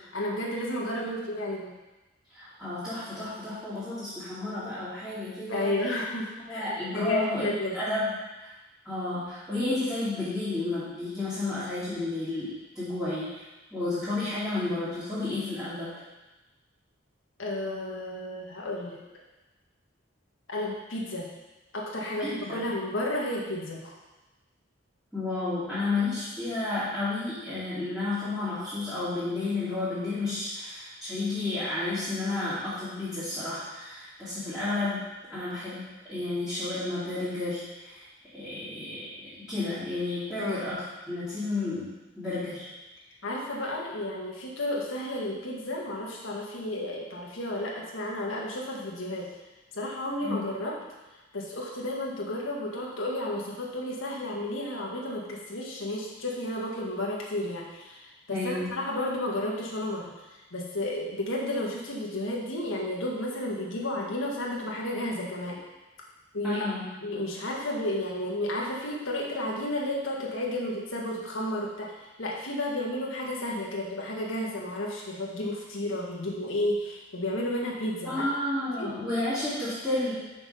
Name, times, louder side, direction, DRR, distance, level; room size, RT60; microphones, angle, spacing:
voice 1, 0.1-1.7 5.5-7.8 17.4-19.0 20.5-21.3 21.7-23.9 40.4-40.6 43.2-49.3 49.7-50.7 51.3-65.6 66.3-66.6 67.0-71.9 72.2-78.2 78.8-78.9, left 1 dB, 70° left, -3 dB, 1.6 m, -32 dB
voice 2, 2.3-5.7 6.5-7.5 7.7-8.1 8.4-8.5 8.8-13.4 13.7-15.9 22.2-22.7 25.1-35.0 35.3-38.0 38.3-41.9 42.1-42.7 50.2-50.5 58.3-58.7 66.4-66.8 78.1-80.1, left 2 dB, 5° right, -16 dB, 2.7 m, -31 dB
5.9 x 5.7 x 5.6 m, 1.1 s
head